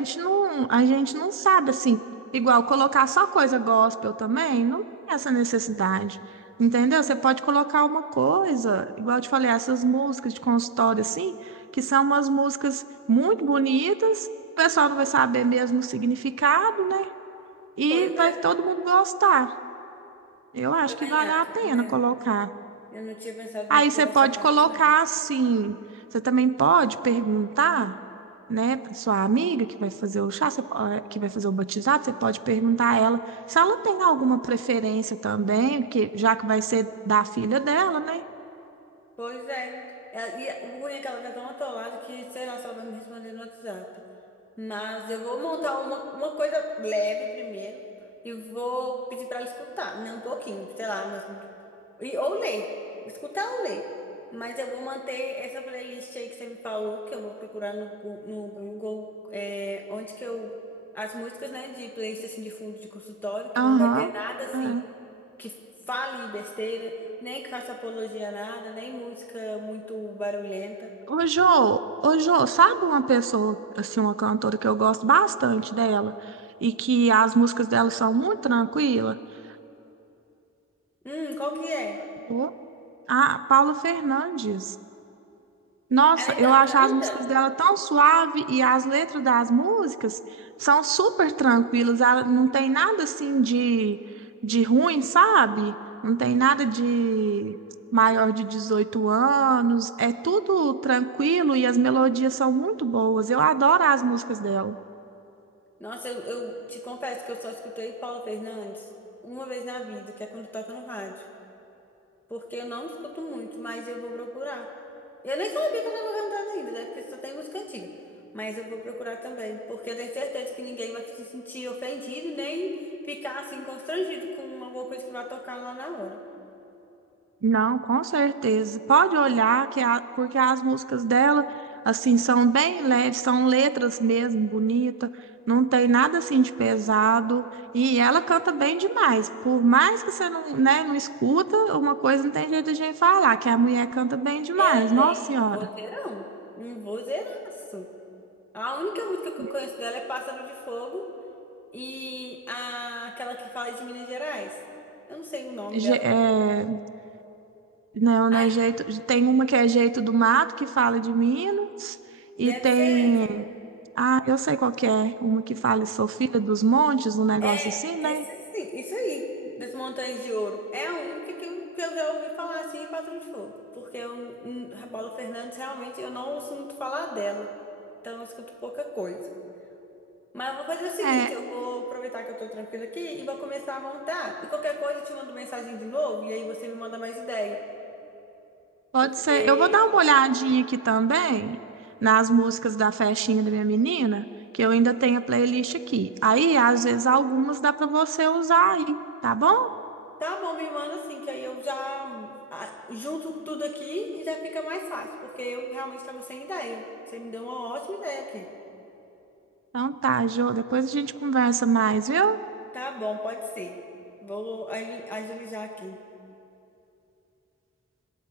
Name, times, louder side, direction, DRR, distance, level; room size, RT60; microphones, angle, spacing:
voice 1, 0.0-2.0 2.3-6.2 6.6-11.3 11.8-12.8 13.1-14.3 14.6-17.1 17.8-19.5 20.5-22.5 23.7-25.8 26.1-28.0 28.5-33.2 33.5-38.2 63.6-64.1 64.5-64.8 71.1-76.1 76.6-79.2 82.3-82.5 83.1-84.7 85.9-90.2 90.6-94.0 94.4-95.7 96.0-97.6 97.9-104.8 127.4-131.5 131.9-135.1 135.5-137.4 137.7-145.6 149.4-149.5 155.7-156.8 157.9-162.0 162.4-163.5 164.0-168.2 181.0-181.3 188.9-191.6 192.0-194.2 194.5-199.0 199.2-199.7 209.7-212.4, right 6 dB, 80° right, 15 dB, 0.5 m, -22 dB
voice 2, 17.9-18.3 21.0-22.0 22.9-24.8 39.2-39.8 40.1-43.9 44.6-47.8 48.2-51.5 52.0-52.7 53.0-53.8 54.3-60.6 60.9-64.8 65.4-65.5 65.9-66.9 67.2-70.9 81.0-82.1 86.2-87.1 105.8-108.9 109.2-111.2 112.3-114.7 115.2-117.9 118.3-122.8 123.1-126.2 144.6-146.3 146.6-147.4 147.7-147.9 148.5-151.1 151.7-154.5 155.1-156.1 158.3-158.5 162.4-163.1 167.4-168.2 168.5-177.5 178.0-179.2 180.3-187.6 189.0-189.8 200.2-206.9 207.1-208.5 212.7-213.8 214.2-216.0, equal, 10° left, 2 dB, 2.0 m, -33 dB
24.5 x 13.0 x 8.9 m, 2.9 s
head